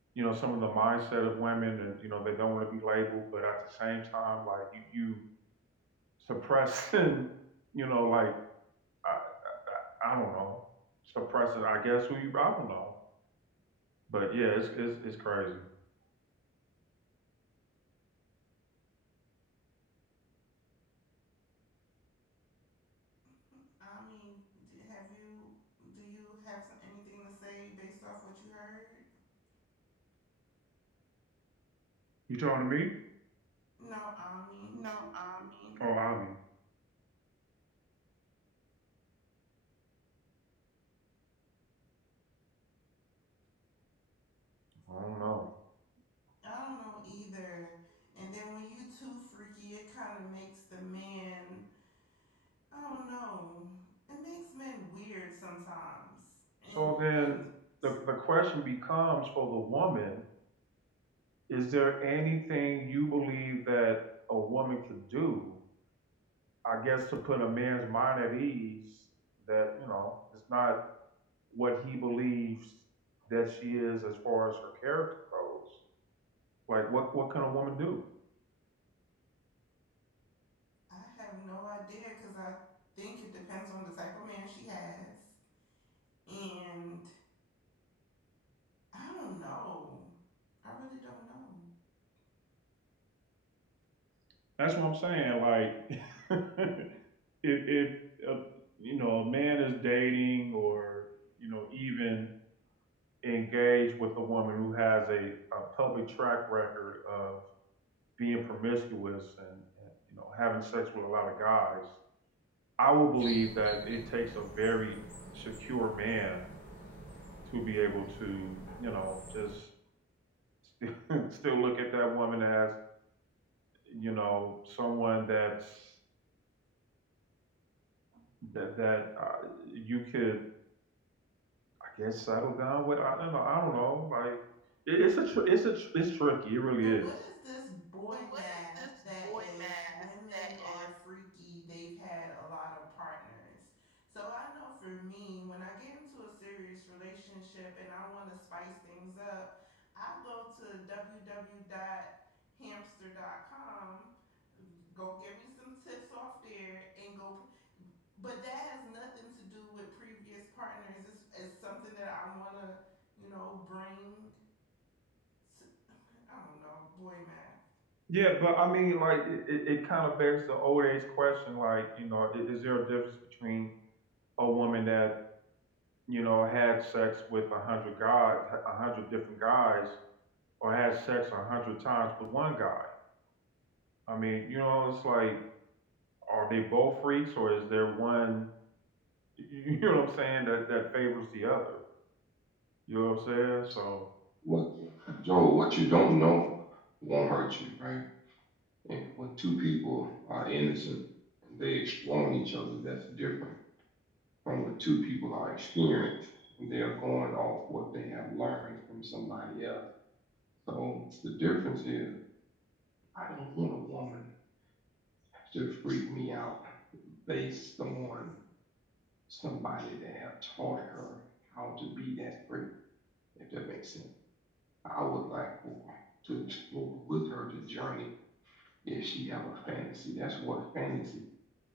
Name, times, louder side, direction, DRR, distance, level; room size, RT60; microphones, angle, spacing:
voice 1, 0.2-5.2 6.3-7.3 7.7-8.4 9.0-10.6 11.1-12.9 14.1-15.6 32.3-32.9 34.8-36.3 44.9-45.5 56.8-57.4 57.8-60.2 61.5-64.0 64.3-65.5 66.6-68.8 69.5-70.1 70.5-70.8 71.5-72.6 73.3-75.6 76.7-78.0 94.6-96.9 97.4-97.9 98.2-98.4 98.8-101.0 101.4-102.3 103.2-107.4 108.2-111.8 112.8-115.0 115.3-116.4 117.5-119.7 120.8-122.7 123.9-125.8 128.4-130.4 131.8-134.4 134.9-137.1 138.8-138.9 139.2-140.0 140.3-140.8 168.1-173.0 173.4-173.7 174.4-175.1 176.1-179.9 180.6-182.9 184.1-185.4 186.3-188.5 189.5-191.8 192.9-194.0 195.6-195.8 196.4-196.5, right 4 dB, 65° right, 5 dB, 0.3 m, -31 dB
voice 2, 23.5-25.5 25.8-29.0 33.8-34.9 45.1-45.3 46.4-52.0 52.7-56.2 56.6-57.5 57.8-57.9 80.9-82.6 83.0-85.2 86.3-87.2 88.9-90.1 90.6-91.7 136.8-152.1 152.6-154.1 154.5-157.9 158.1-162.8 163.2-164.4 165.5-167.6, equal, 35° left, -6 dB, 0.7 m, -48 dB
sound 1, 113.1-119.6, right 1 dB, 10° left, 1.0 m, -47 dB
voice 3, 195.0-196.5 197.0-198.0 198.9-201.0 201.4-203.5 204.5-206.3 206.6-209.8 210.7-212.2 213.1-214.2 215.5-216.7 217.3-218.4 219.3-221.1 221.5-222.7 223.5-224.1 224.8-226.0 226.2-228.1 228.8-231.2, right 1 dB, 20° right, -7 dB, 0.9 m, -34 dB
2.2 x 2.0 x 3.0 m, 0.71 s
head